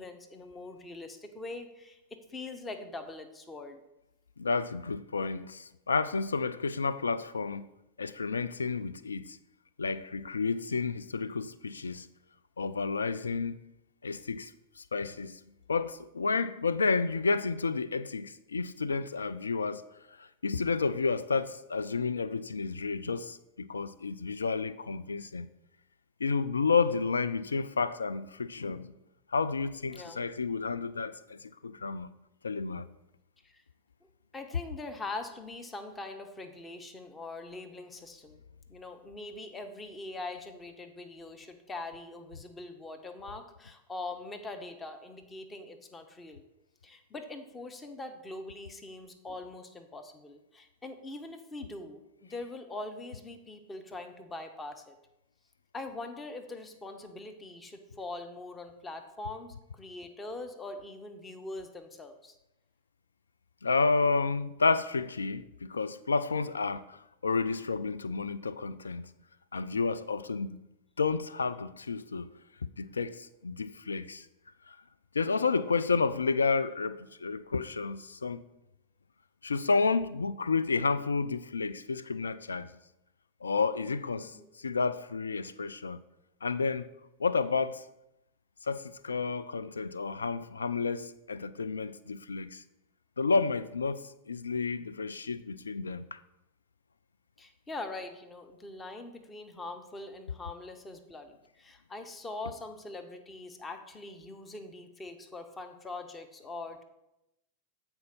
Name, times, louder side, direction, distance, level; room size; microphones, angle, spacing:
voice 1, 0.0-3.8 26.9-27.0 29.9-30.2 33.4-33.6 34.3-38.4 38.7-46.4 46.8-55.0 55.7-62.4 84.2-84.5 97.4-106.8, left 2 dB, 15° left, 0.8 m, -43 dB
voice 2, 4.4-7.6 8.0-9.4 9.8-12.1 12.6-13.6 14.0-14.5 14.8-15.4 15.7-19.8 20.2-25.5 26.2-28.9 29.3-32.1 32.4-32.9 63.6-69.1 69.5-70.6 71.0-72.3 72.8-74.3 74.7-74.8 75.1-78.4 79.4-82.7 83.4-86.0 86.4-86.9 87.2-87.8 88.6-92.6 93.2-96.2, left 4 dB, 75° left, 0.3 m, -31 dB
7.8 x 4.5 x 5.3 m
figure-of-eight pair, 90°, 0 cm